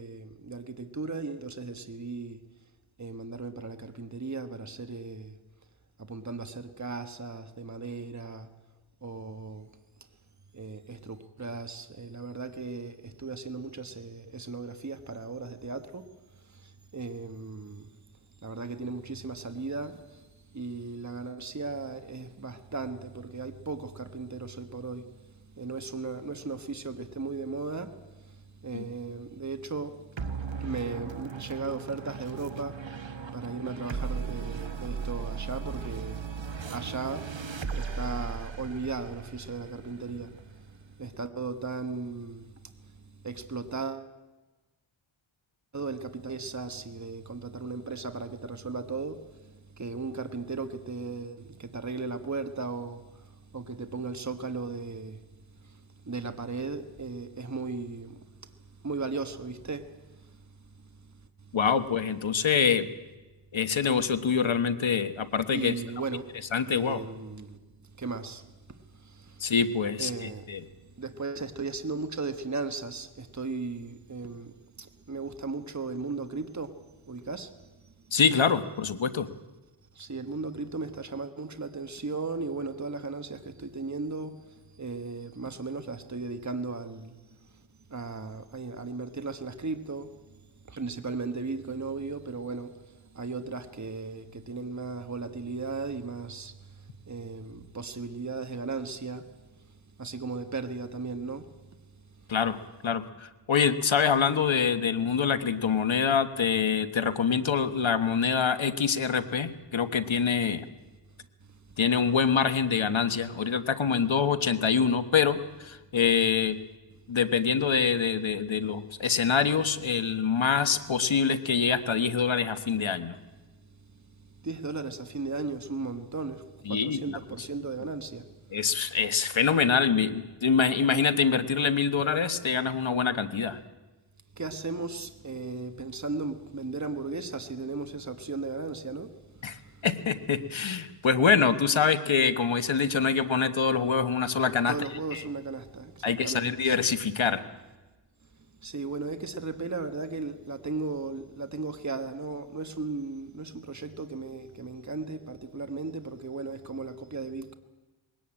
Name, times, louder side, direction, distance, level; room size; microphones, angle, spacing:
voice 1, 0.0-2.4 3.0-5.4 6.0-8.5 9.0-9.7 10.5-16.0 16.9-17.9 18.4-20.0 20.5-25.1 25.6-27.9 28.6-30.0 30.6-32.8 33.3-36.2 36.7-37.3 37.7-40.3 41.0-42.5 43.2-44.1 45.7-49.2 49.8-53.0 53.5-55.2 56.1-58.2 58.8-59.8 65.5-66.3 66.7-67.6 68.0-68.4 69.2-69.3 70.0-70.4 71.0-74.5 74.8-76.7 77.1-77.5 80.0-84.4 84.8-87.1 87.9-90.1 90.7-92.7 93.1-96.5 97.1-99.2 100.0-101.5 124.4-128.3 134.4-139.1 144.7-146.9 148.6-157.5, right 4 dB, 35° right, 1.5 m, -36 dB
sound 1, 30.2-41.0, right 5 dB, 65° right, 1.4 m, -37 dB
voice 2, 61.5-62.9 63.5-65.7 66.5-67.0 69.4-70.1 70.5-70.6 78.1-79.3 102.3-102.6 102.8-110.6 111.8-116.6 117.1-123.2 126.7-127.0 128.5-133.6 139.4-144.7 145.1-145.2 146.0-147.4, left 6 dB, 70° left, 1.3 m, -25 dB
20.5 x 18.0 x 8.8 m
wide cardioid pair, 55°, 48 cm